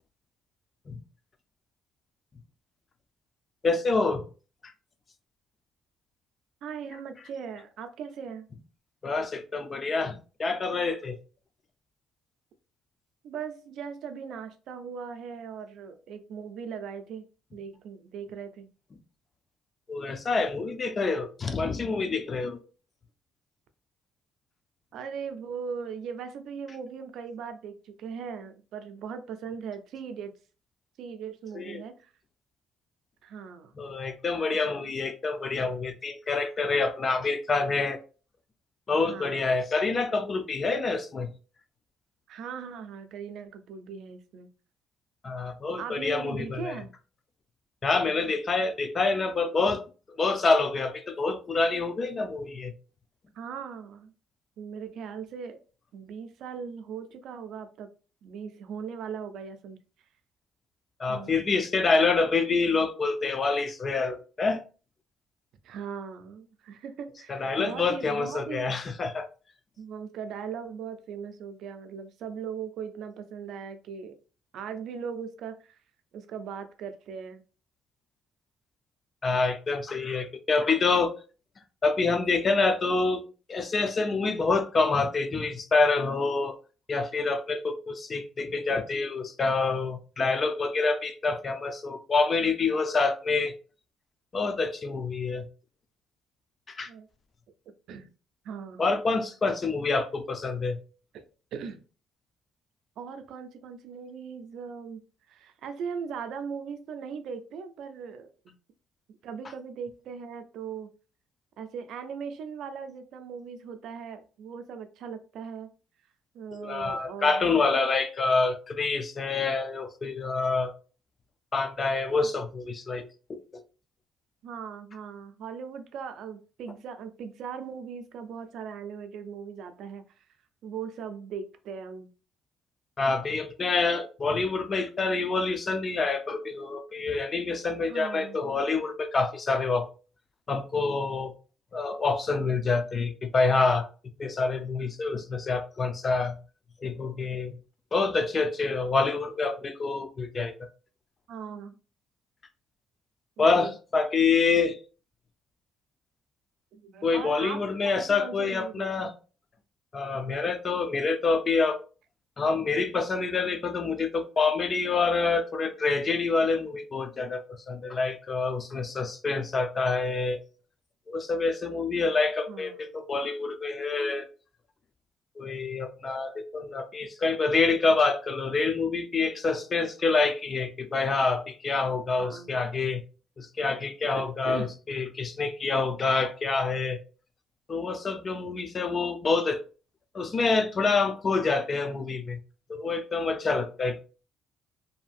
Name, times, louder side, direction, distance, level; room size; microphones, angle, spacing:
voice 1, 3.6-4.2 9.0-11.2 19.9-22.6 31.5-31.8 33.8-38.0 38.9-41.3 45.2-46.8 47.8-49.8 50.2-52.7 61.0-64.6 67.3-69.3 79.2-81.1 81.8-83.2 83.5-86.6 86.9-93.5 94.3-95.4 96.7-96.9 98.8-100.8 116.5-120.7 121.5-123.4 133.0-139.9 140.5-141.3 141.7-143.9 144.2-146.4 146.8-147.5 147.9-150.7 153.4-154.8 157.0-159.1 159.9-161.8 162.4-170.4 171.1-174.3 175.4-183.0 183.4-187.0 187.7-189.6 190.1-192.4 192.7-194.0, left 4 dB, 40° left, 0.5 m, -27 dB
voice 2, 6.6-8.5 13.2-18.7 24.9-30.3 31.0-32.1 33.2-33.7 34.5-34.8 39.1-39.6 42.3-44.5 45.8-46.9 53.3-54.1 54.6-55.6 55.9-57.9 58.2-59.8 61.1-61.5 65.6-68.7 69.8-74.2 74.5-75.8 76.1-77.4 96.9-97.1 97.9-98.1 98.4-98.9 101.1-101.2 101.5-101.8 103.0-105.0 105.3-108.6 109.2-110.9 111.6-115.7 116.3-117.5 124.4-130.0 130.6-132.1 137.9-138.4 151.3-151.8 153.4-153.7 156.7-159.1 172.5-172.7 182.2-182.6 184.1-184.7, right 6 dB, 75° right, 0.4 m, -39 dB
2.7 x 2.5 x 2.4 m
supercardioid pair, 80°, 0 cm